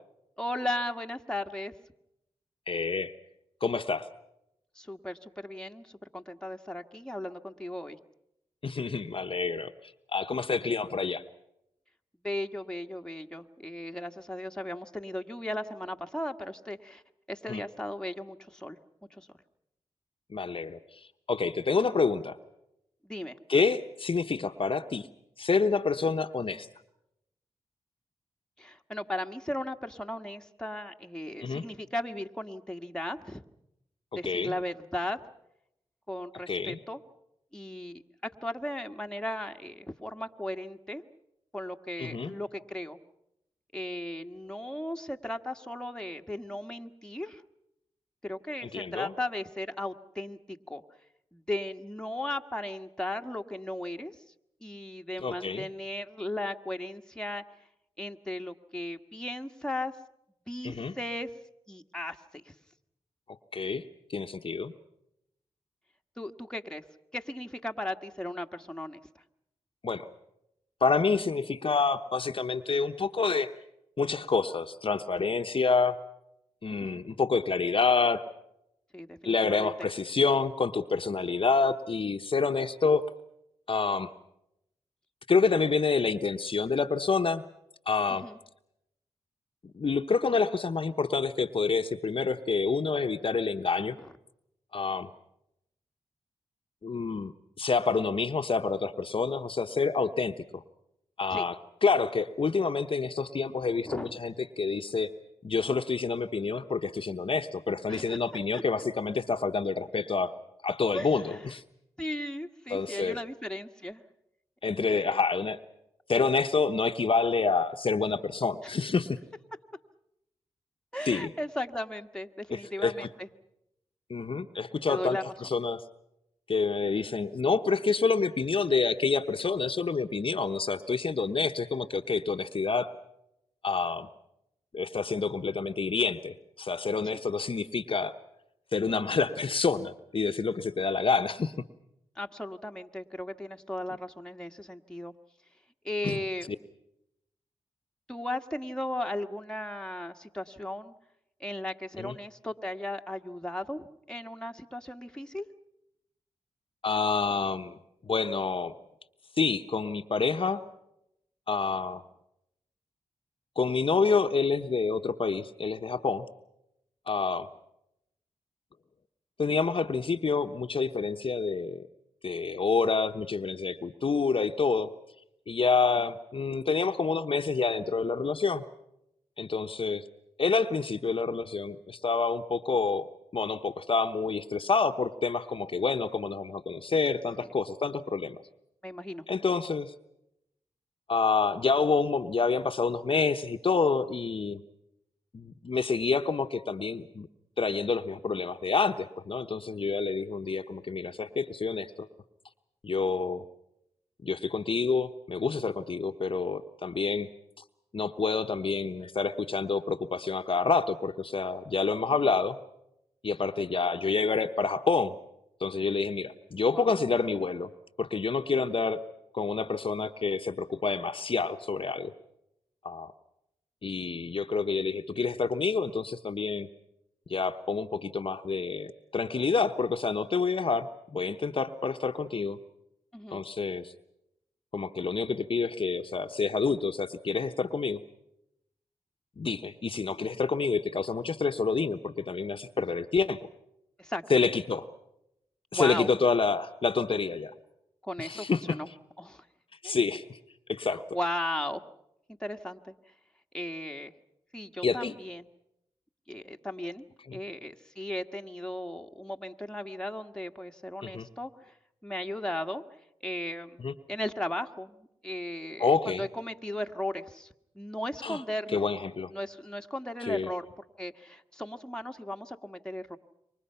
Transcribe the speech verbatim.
Hola, buenas tardes. Eh, ¿cómo estás? Súper, súper bien, súper contenta de estar aquí hablando contigo hoy. Me alegro. Ah, ¿cómo está el clima por allá? Bello, bello, bello. Eh, gracias a Dios habíamos tenido lluvia la semana pasada, pero este, este día ha Mm, estado bello, mucho sol, mucho sol. me alegro. Ok, te tengo una pregunta. Dime, ¿Qué significa para ti ser una persona honesta? bueno, para mí ser una persona honesta eh, Ujú. significa vivir con integridad, Ok, decir la verdad con ok, respeto y actuar de manera, eh, forma coherente con lo que, ujú, lo que creo. Eh, no se trata solo de, de no mentir, creo que se trata entiendo. de ser auténtico, de no aparentar lo que no eres y de Ok, mantener la coherencia entre lo que piensas, ujú, dices y haces. ok, tiene sentido. ¿Tú, tú qué crees? ¿Qué significa para ti ser una persona honesta? Bueno, para mí significa básicamente un poco de muchas cosas. Transparencia, Ujú. mm, un poco de claridad. Sí, Le agregamos definitivamente. precisión con tu personalidad y ser honesto, am, creo que también viene de la intención de la persona. Ah, Ujú. lo- creo que una de las cosas más importantes que podría decir primero es que uno es evitar el engaño, ah, mm, sea para uno mismo, sea para otras personas, o sea, ser auténtico. Sí, Ah, claro que últimamente en estos tiempos he visto mucha gente que dice, yo solo estoy diciendo mi opinión es porque estoy siendo honesto, pero están diciendo una opinión que básicamente está faltando el respeto a, a todo el mundo. sí, sí, sí, hay una Entonces, diferencia. entre, Eh, ajá, una- ser honesto no equivale a ser buena persona. Sí, exactamente, es, he escu- definitivamente, ujú, he te escuchado doy la tantas razón. personas que me dicen, no, pero es que es solo mi opinión de aquella persona, es solo mi opinión, o sea, estoy siendo honesto, es como que, ok, tu honestidad ah, está siendo completamente hiriente, o sea, ser Sí, honesto no significa ser una mala persona y decir lo que se te da la gana. absolutamente, creo que tienes todas las razones en ese sentido. Eh, Sí. ¿Tú has tenido alguna situación en la que ser Ujú. honesto te haya ayudado en una situación difícil? Am, bueno, sí, con mi pareja, ah, con mi novio, él es de otro país, él es de Japón. ah, Teníamos al principio mucha diferencia de, de horas, mucha diferencia de cultura y todo. Y ya mm, teníamos como unos meses ya dentro de la relación. Entonces, él al principio de la relación estaba un poco, bueno, un poco, estaba muy estresado por temas como que, bueno, cómo nos vamos a conocer, tantas Sí, cosas, tantos problemas. me imagino. Entonces, ah, ya hubo un, mo- ya habían pasado unos meses y todo, y me seguía como que también trayendo los mismos problemas de antes, pues, ¿no? Entonces yo ya le dije un día como que, mira, ¿sabes qué? Te soy honesto, yo, yo estoy contigo, me gusta estar contigo, pero también no puedo también estar escuchando preocupación a cada rato, porque, o sea, ya lo hemos Ujú. hablado y aparte ya, yo ya iba a ir para Japón. Entonces yo le dije, mira, yo puedo Wow. cancelar mi vuelo, porque yo no quiero andar con una persona que se preocupa demasiado sobre algo. Ah, y yo creo que yo le dije, ¿tú quieres estar conmigo? Entonces también ya pongo un poquito más de tranquilidad, porque, o sea, no te voy a dejar, voy a intentar para estar contigo. Ujú. Entonces, como que lo único que te pido es que, o sea, seas adulto, o sea, si quieres estar conmigo, dime. Y si no quieres estar conmigo y te causa mucho estrés, solo dime, porque también me haces perder el tiempo. Se Exacto. le quitó, se le quitó Wow. toda la, la tontería ya. Con eso funcionó. Sí, exacto. Wow. Interesante. Eh, sí, yo ¿Y a ti? también. Eh, también, Ok. eh, sí he tenido un momento en la vida donde, pues, ser Ujú, honesto me ha ayudado, em, ujú. en el trabajo, eh, Ok, cuando he cometido errores, no qué esconderlo, buen ejemplo. no es no esconder el Sí. error, porque somos humanos y vamos a cometer errores.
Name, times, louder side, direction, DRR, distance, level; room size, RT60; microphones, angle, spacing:
voice 1, 0.4-1.7 4.7-8.0 12.2-17.0 17.3-18.8 19.1-19.3 23.0-23.4 28.6-33.4 34.1-35.2 36.1-37.0 37.5-38.0 38.4-41.0 41.5-43.0 43.7-47.4 48.2-50.8 51.3-54.1 54.6-57.4 58.0-59.9 60.5-61.3 61.7-62.5 66.2-66.8 67.1-69.0 76.7-77.0 78.9-79.7 88.1-88.4 94.0-94.1 101.3-101.4 103.8-104.2 107.9-108.2 108.5-108.6 110.9-111.4 112.0-114.0 114.6-115.1 120.9-123.3 124.9-125.2 137.0-137.2 142.1-145.1 145.8-146.5 148.1-150.9 151.4-155.5 176.0-176.1 188.8-189.4 212.2-212.3 216.7-216.9 233.1-233.4 244.0-244.2 245.7-246.1 248.0-248.9 249.2-249.4 249.8-250.0 250.9-251.8 252.4-252.9 253.5-254.1 254.5-255.5 256.3-257.0 257.3-261.7 262.0-262.8 263.2-265.0 265.2-268.9 269.3-270.7 271.0-273.2, left 1 dB, 5° left, 4 dB, 1.6 m, -36 dB
voice 2, 2.7-3.1 3.6-4.1 8.6-11.2 17.5-17.6 20.3-22.4 23.5-25.1 25.4-26.7 31.4-31.6 34.2-34.5 36.5-36.8 42.0-42.3 48.7-49.1 55.2-55.7 60.6-60.9 63.5-63.8 64.1-64.7 69.8-70.1 70.8-73.5 74.0-76.0 76.6-78.2 79.2-83.0 83.7-84.1 85.3-87.4 87.9-88.3 89.7-94.0 94.7-95.1 96.8-97.3 97.6-100.6 101.2-105.1 105.4-110.3 110.6-111.6 112.7-113.2 114.6-115.6 116.1-119.2 121.1-121.3 122.5-123.1 124.1-125.8 126.5-132.9 133.6-134.1 134.7-138.1 138.7-141.5 146.0-146.2 152.0-152.1 156.8-157.7 158.0-158.7 159.4-160.6 161.5-162.0 163.6-166.3 167.1-167.5 169.4-171.8 172.2-174.9 175.5-178.6 179.4-180.0 180.4-183.0 183.3-188.4 189.3-189.9 191.1-194.6 195.3-197.3 197.6-202.1 202.8-203.4 204.2-207.3 207.9-212.6 213.2-215.1 215.6-217.7 218.0-219.0 219.3-222.1 222.8-223.1 223.8-226.7 227.3-232.6 233.3-233.9 234.7-238.0 239.4-243.4 244.3-244.8 245.7-247.5 248.2-248.8 249.8-250.4 250.7-251.0 254.8-255.1 257.3-257.4 261.0-261.3 263.8-263.9 265.8-266.2 268.2-268.4 268.7-269.3 270.3-270.5, left 4 dB, 55° left, 6 dB, 1.0 m, -28 dB
28.0 x 24.0 x 5.7 m, 0.81 s
cardioid pair, 50°, 11 cm